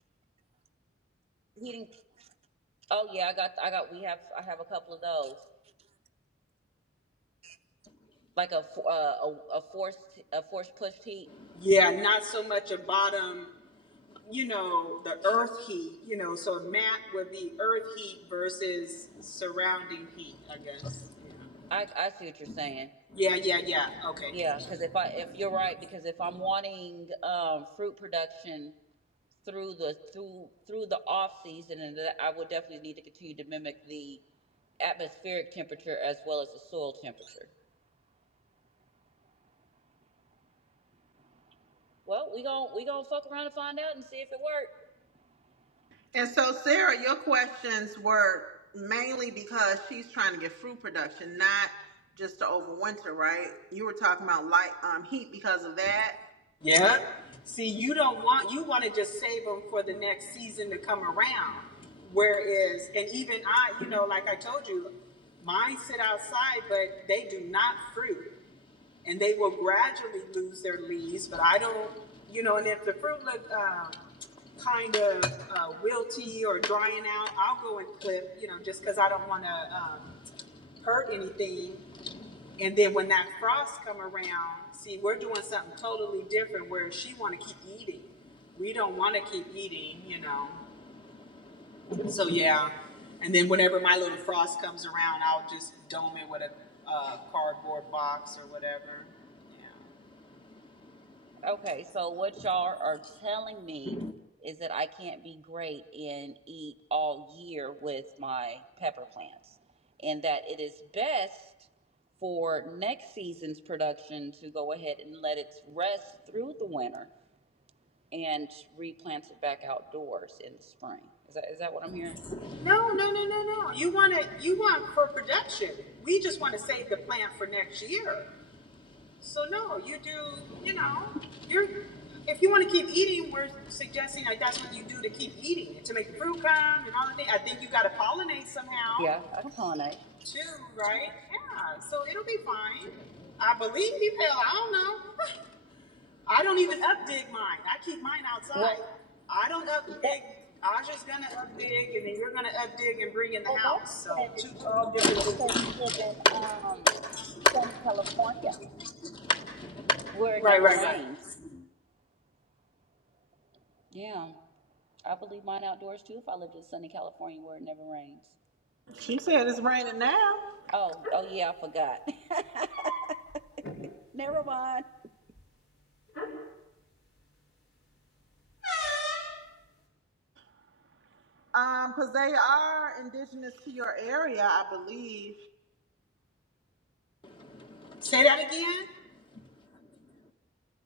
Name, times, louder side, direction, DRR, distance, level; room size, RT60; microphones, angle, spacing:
voice 1, 1.6-1.9 2.9-5.4 7.4-7.6 8.4-11.3 21.7-22.9 24.3-28.7 29.5-32.9 33.2-34.2 34.8-37.5 42.1-44.7 101.4-104.0 104.4-109.4 110.0-111.3 112.2-117.1 118.1-121.0 121.3-122.2 139.0-140.0 148.5-148.8 150.0-150.2 150.9-151.0 153.5-153.8 154.2-154.5 155.0-155.1 155.4-155.5 155.8-156.9 157.5-158.5 160.1-161.1 163.9-164.4 165.0-168.2 170.7-172.9 174.1-174.8, right 3 dB, 35° right, 10 dB, 0.8 m, -34 dB
voice 2, 11.4-13.5 14.3-21.7 22.6-22.7 23.1-24.4 56.6-64.9 65.4-68.2 69.0-101.5 103.9-104.1 122.0-139.1 140.3-145.9 146.3-148.8 149.3-150.2 150.6-153.8 154.1-156.4 156.9-157.6 158.0-158.1 159.0-161.0 161.4-161.7 187.2-188.9, left 2 dB, 25° left, 6 dB, 1.6 m, -30 dB
voice 3, 46.1-48.5 48.7-51.8 52.2-56.2 168.9-170.4 181.5-185.3, right 5 dB, 80° right, 3 dB, 0.8 m, -28 dB
sound 1, 170.9-171.2 172.4-173.3 173.6-173.8 174.2-174.4 175.4-175.5 176.1-176.3 178.6-179.4, left 1 dB, 70° left, 7.0 m, -34 dB
29.5 x 14.5 x 8.7 m, 0.90 s
head